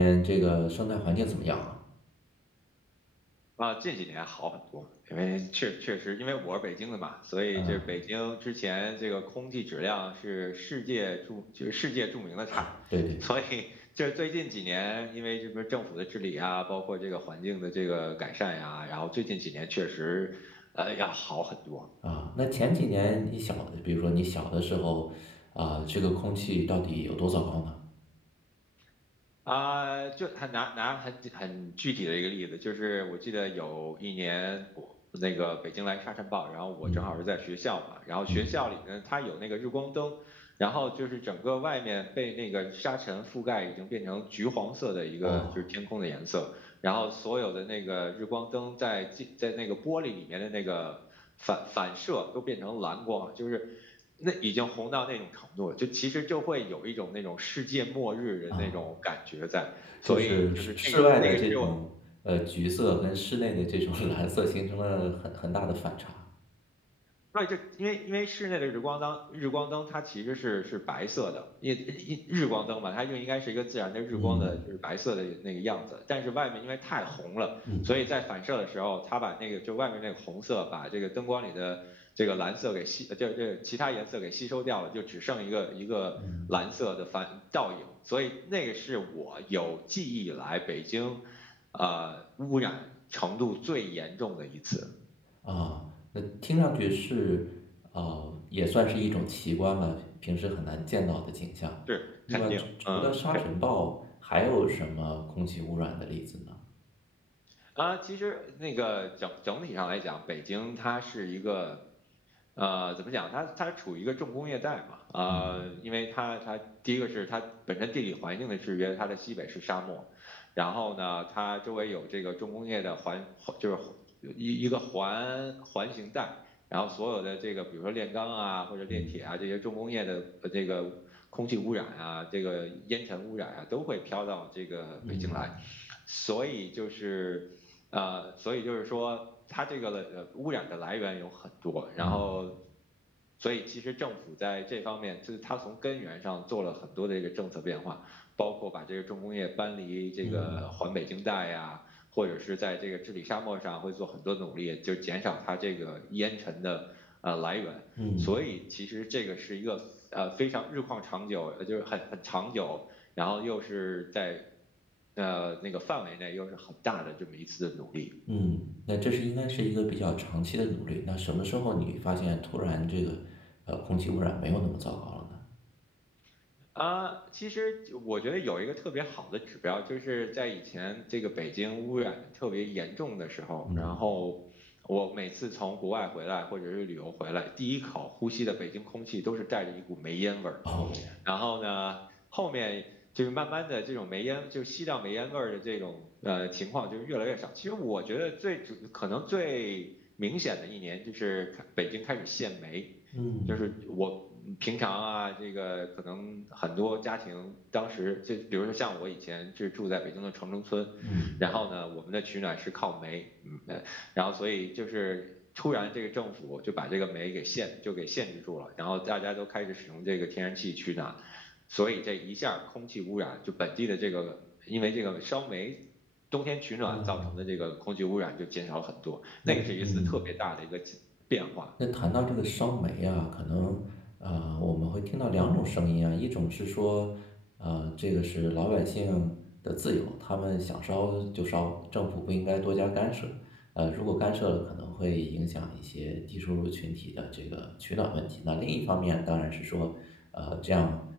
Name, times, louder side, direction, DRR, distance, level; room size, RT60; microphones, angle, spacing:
voice 1, 0.0-1.8 7.5-7.8 12.5-12.6 12.9-13.2 22.0-27.8 36.8-37.0 38.3-38.5 45.2-45.5 58.5-58.8 60.0-61.9 62.2-66.2 74.1-74.6 77.7-77.8 86.2-86.5 95.4-95.8 96.1-97.4 97.9-101.7 102.3-102.5 102.9-103.9 104.2-106.6 115.3-115.5 128.9-129.1 135.0-135.5 142.0-142.3 150.2-150.6 158.0-158.3 168.3-175.4 183.6-184.0 190.6-191.0 203.1-203.5 211.0-211.4 226.9-227.3 229.4-229.6 229.8-230.2 231.8-237.3 237.6-239.3 239.6-251.0, left 1 dB, 30° left, 5 dB, 1.0 m, -30 dB
voice 2, 3.6-12.7 13.2-21.9 29.5-61.7 67.3-94.9 101.9-102.0 102.3-103.4 107.8-111.8 112.6-123.9 124.2-126.3 126.7-139.2 139.5-142.5 143.4-157.8 158.2-164.4 165.2-168.1 176.8-192.0 192.3-192.8 193.1-199.9 200.2-202.8 203.5-215.3 215.5-225.8 226.3-231.0 231.3-231.7, left 1 dB, 10° left, 6 dB, 0.4 m, -35 dB
11.0 x 3.9 x 4.6 m, 0.70 s
head